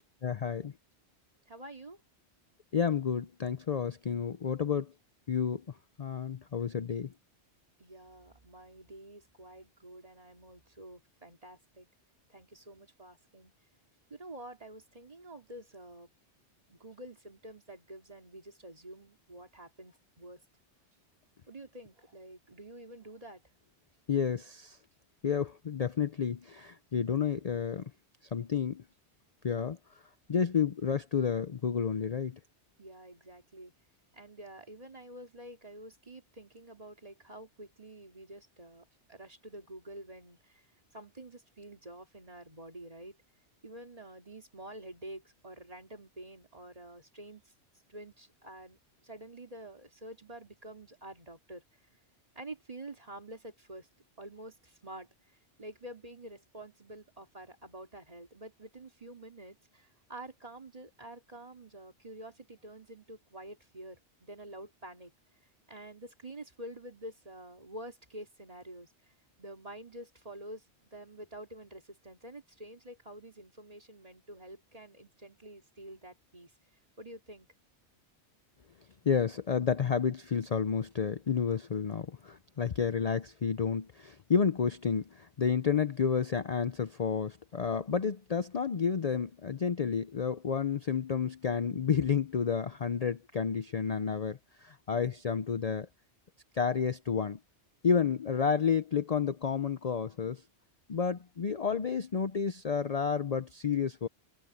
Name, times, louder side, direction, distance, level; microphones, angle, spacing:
voice 1, 0.2-0.7 2.7-4.9 5.3-5.6 6.0-7.1 24.1-24.8 25.2-27.8 28.3-28.8 29.4-29.8 30.3-32.4 79.1-94.4 94.6-95.9 96.5-97.4 97.8-100.4 100.9-104.1, left 6 dB, 45° left, 0.6 m, -30 dB
voice 2, 1.5-2.0 7.8-11.9 12.3-13.5 14.1-16.1 16.7-20.4 21.5-23.4 32.8-33.7 34.1-40.6 40.9-43.2 43.6-47.4 47.9-48.8 49.0-51.6 52.3-53.9 54.2-55.1 55.6-65.1 65.7-68.9 69.4-70.6 70.9-76.5 77.0-77.5, right 1 dB, 35° right, 2.7 m, -48 dB
omnidirectional pair, 1.2 m